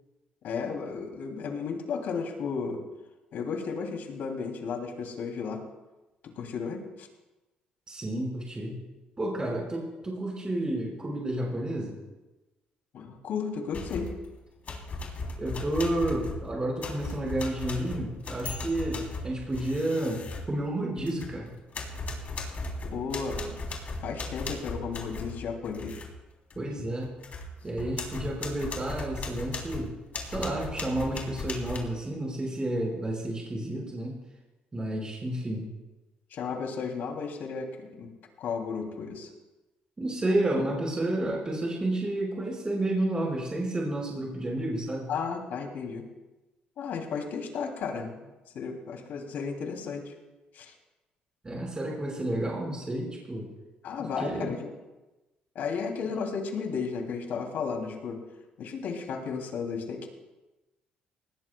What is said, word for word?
É, é muito bacana, tipo, eu gostei bastante do ambiente lá, das pessoas de lá. Tu curtiu também? Sim, curti. Pô, cara, tu, tu curte comida japonesa? Curto, curto sim. Eu tô. Agora eu tô começando a ganhar um dinheirinho. Acho que a gente podia comer um rodízio, cara. Pô, faz tempo que eu não como rodízio japonês. Pois é. E aí a gente podia aproveitar esse evento e, sei lá, chamar umas pessoas novas assim. Não sei se é- vai ser esquisito, né? Mas, enfim. Chamar pessoas novas seria que- qual grupo isso? Não sei, é uma pessoa, pessoas que a gente conhecer mesmo novas, sem ser do nosso grupo de amigos, sabe? Ah, tá, entendi. Ah, a gente pode testar, cara. Seria, acho que seria interessante. É, será que vai ser legal? Não sei, tipo. Ah, vai, Porque. cara. Aí é aquele negócio da timidez, né, que a gente tava falando. Tipo, a gente não tem que ficar pensando, a gente tem que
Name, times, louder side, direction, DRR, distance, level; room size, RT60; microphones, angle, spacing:
voice 1, 0.4-2.8 3.3-5.6 6.2-7.1 12.9-14.1 22.8-23.6 24.0-26.0 36.3-38.1 38.4-39.3 45.1-46.1 46.8-50.1 50.5-50.7 53.8-54.7 55.5-58.2 58.6-60.1, left 5 dB, 70° left, 3 dB, 2.9 m, -34 dB
voice 2, 7.9-8.8 9.2-12.0 15.4-21.5 26.6-27.1 27.6-29.9 30.2-34.2 34.7-35.7 40.0-45.1 51.4-53.5 54.2-54.5, right 1 dB, 25° right, -2 dB, 5.1 m, -31 dB
sound 1, 13.7-14.3 14.7-21.4 21.7-26.1 26.5-26.6 27.0-31.8, left 3 dB, 50° left, 3.3 m, -37 dB
20.0 x 17.5 x 2.3 m, 1.1 s
supercardioid pair, 75°, 3 cm